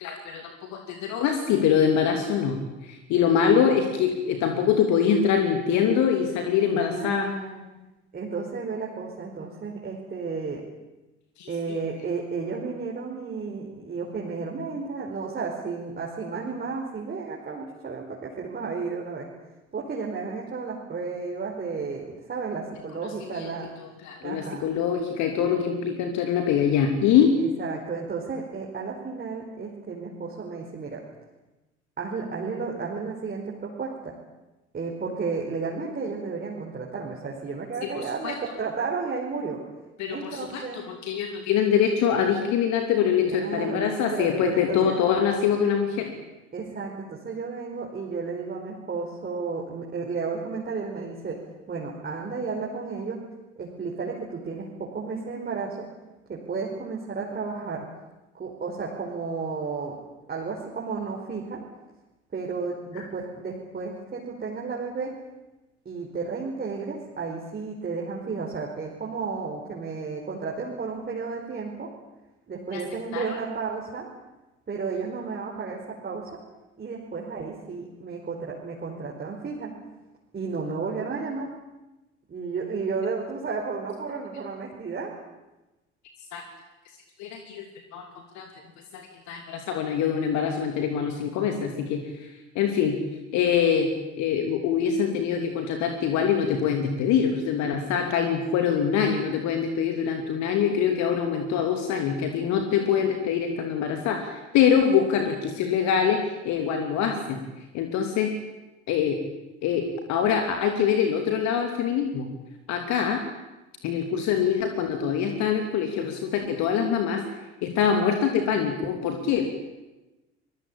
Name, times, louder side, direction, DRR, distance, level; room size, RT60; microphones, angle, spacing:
voice 1, 0.0-7.3 11.4-11.5 23.2-23.5 24.0-27.4 37.8-38.4 40.0-46.1 63.0-63.1 72.7-72.8 73.1-73.4 86.3-86.4 87.2-87.6 87.9-88.0 88.3-88.5 88.9-92.3 92.5-93.0 93.3-93.9 94.2-107.4 107.7-108.3 108.9-109.2 109.6-112.3 112.7-113.2 113.8-117.2 117.6-119.5, left 7 dB, 50° left, 5 dB, 3.0 m, -24 dB
voice 2, 6.7-7.6 8.1-10.6 11.5-19.3 19.7-23.7 24.2-24.7 27.4-31.0 32.0-34.1 34.7-39.6 40.1-40.8 43.2-43.8 44.1-45.0 46.5-51.4 51.7-53.2 53.6-55.8 56.3-57.9 58.4-60.0 60.3-61.6 62.3-65.1 65.8-71.9 72.5-74.1 74.7-76.4 76.8-79.7 80.3-81.5 82.3-85.1, right 4 dB, 25° right, -2 dB, 4.9 m, -33 dB
25.0 x 21.5 x 8.8 m, 1.0 s
figure-of-eight pair, 65°, 35 cm